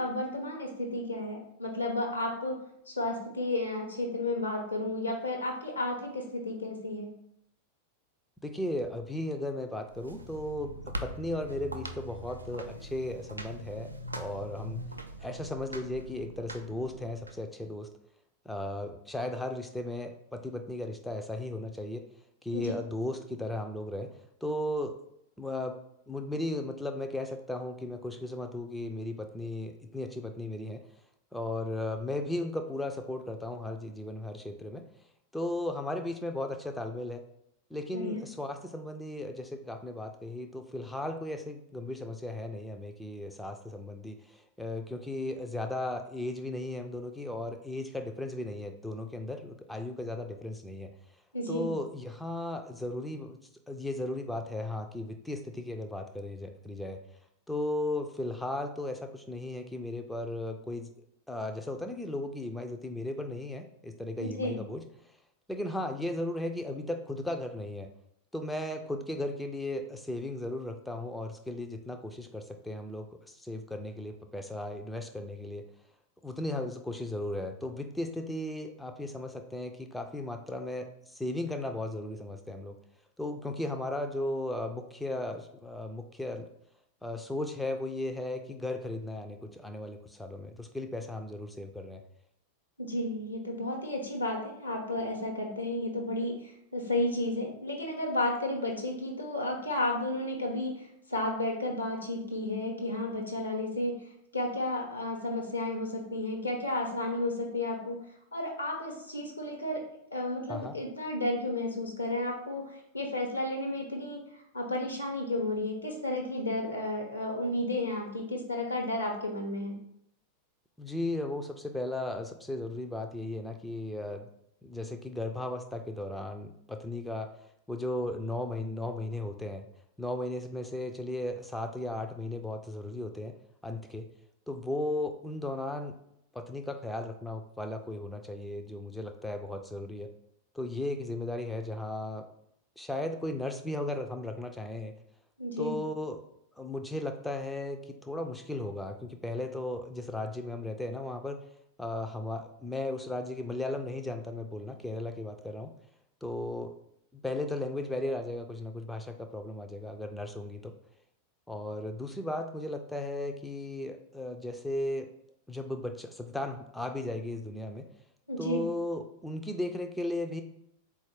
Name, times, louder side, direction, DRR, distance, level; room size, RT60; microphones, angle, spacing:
voice 1, 0.0-2.6 2.9-7.1 22.5-22.7 37.9-38.2 51.3-51.7 64.2-64.6 92.8-104.0 104.3-108.0 108.3-109.8 110.1-114.2 114.5-119.8 145.4-145.8 168.3-168.6, left 1 dB, 80° left, 2 dB, 1.0 m, -32 dB
voice 2, 8.4-14.8 15.2-17.9 18.5-22.1 22.4-25.0 25.4-25.8 26.1-30.8 31.3-34.8 35.3-37.2 37.7-50.9 51.5-53.4 53.7-57.0 57.5-60.9 61.3-65.1 65.5-67.9 68.3-75.7 76.2-82.7 83.2-86.5 87.0-92.0 110.5-110.8 120.8-124.3 124.6-127.3 127.7-129.7 130.0-133.3 133.6-134.1 134.5-136.0 136.3-140.1 140.5-142.3 142.8-145.0 145.6-146.2 146.6-151.4 151.8-155.7 156.2-156.7 157.1-160.7 161.5-165.1 165.5-167.9 168.4-170.4, left 1 dB, 5° left, 4 dB, 0.4 m, -36 dB
sound 1, 9.9-17.3, equal, 85° right, 0.3 m, -42 dB
4.0 x 2.4 x 4.6 m, 0.74 s
figure-of-eight pair, 90°, 0 cm